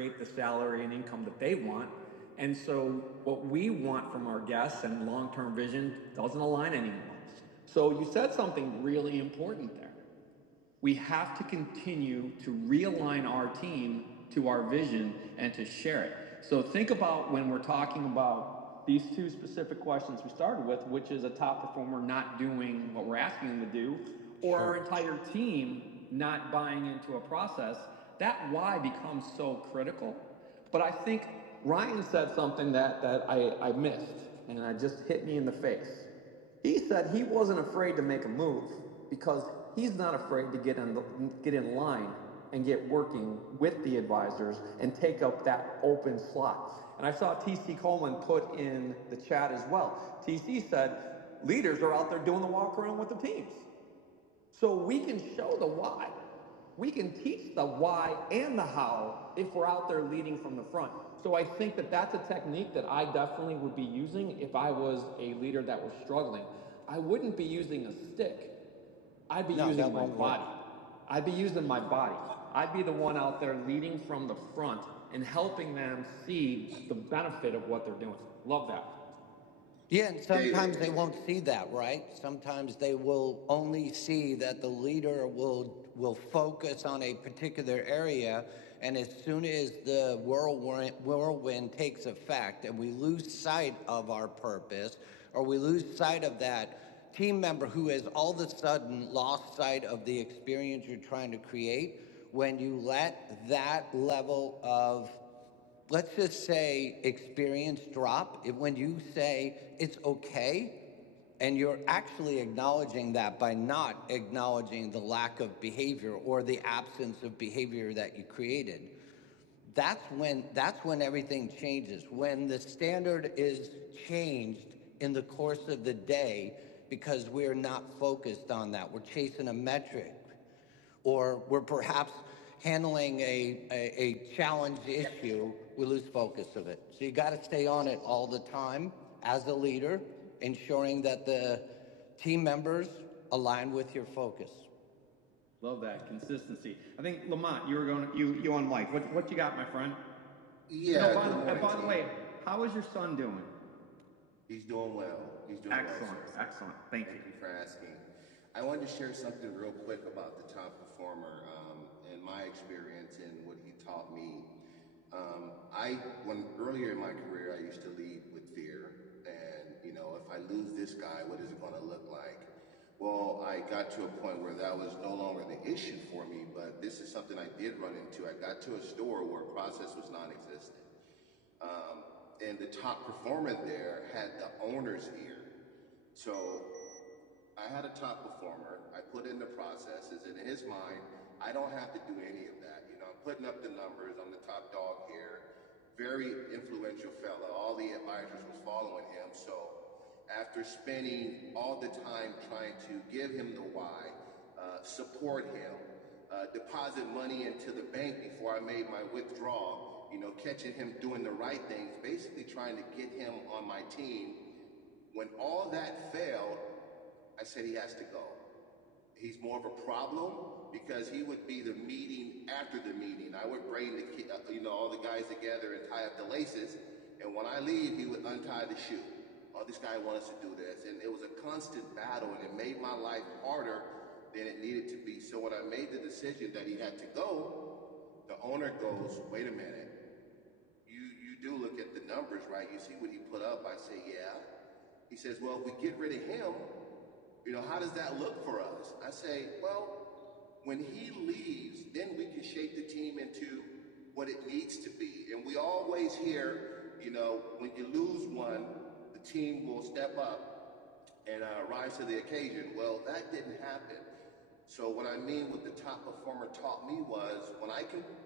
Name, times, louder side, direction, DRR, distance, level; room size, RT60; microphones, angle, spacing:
voice 1, 0.0-1.9 2.4-7.4 7.7-9.9 10.8-14.0 14.3-18.4 18.9-24.0 24.4-25.8 26.1-27.9 28.2-30.2 30.7-31.2 31.6-36.0 36.6-38.8 39.2-39.5 39.8-42.2 42.5-50.9 51.4-53.5 54.5-56.1 56.8-60.9 61.2-66.5 66.9-68.3 69.3-70.4 71.1-72.2 72.5-74.8 75.1-78.2 78.4-78.8 145.6-149.9 150.9-152.1 152.4-153.5 155.7-157.1, right 7 dB, 40° right, 6 dB, 1.1 m, -33 dB
voice 2, 56.4-56.9 63.8-64.5 66.7-67.0 68.8-69.3 70.9-71.1 75.2-75.4 76.0-76.1 76.7-76.9 78.3-78.5 79.1-79.9 80.3-80.7 119.1-119.3 119.7-119.8 135.0-135.1 146.2-146.3 150.7-152.0 154.5-156.3 157.0-157.1 157.4-160.7 161.0-172.4 172.7-180.7 181.1-181.2 181.6-182.1 182.4-185.5 186.2-187.0 187.6-191.0 191.4-195.4 196.0-199.7 200.1-205.8 206.3-209.8 210.1-214.3 215.1-216.6 217.4-218.3 219.2-220.4 220.8-226.7 227.2-229.1 229.5-233.8 234.3-237.5 238.3-239.9 240.9-244.5 245.1-246.7 247.4-249.9 250.6-253.7 254.1-256.6 257.0-258.7 259.2-260.4 261.2-264.3 264.7-268.0, right 7 dB, 60° right, 3 dB, 2.5 m, -41 dB
voice 3, 69.5-70.3 79.9-101.9 102.3-105.2 105.9-109.5 109.8-110.7 111.4-118.9 119.8-123.7 123.9-124.6 125.0-126.5 126.9-130.1 131.0-138.9 139.2-140.0 140.4-141.6 142.2-143.0 143.3-144.5, left 15 dB, 65° left, 15 dB, 0.7 m, -34 dB
26.0 x 13.0 x 9.8 m, 2.7 s
supercardioid pair, 100°, 21 cm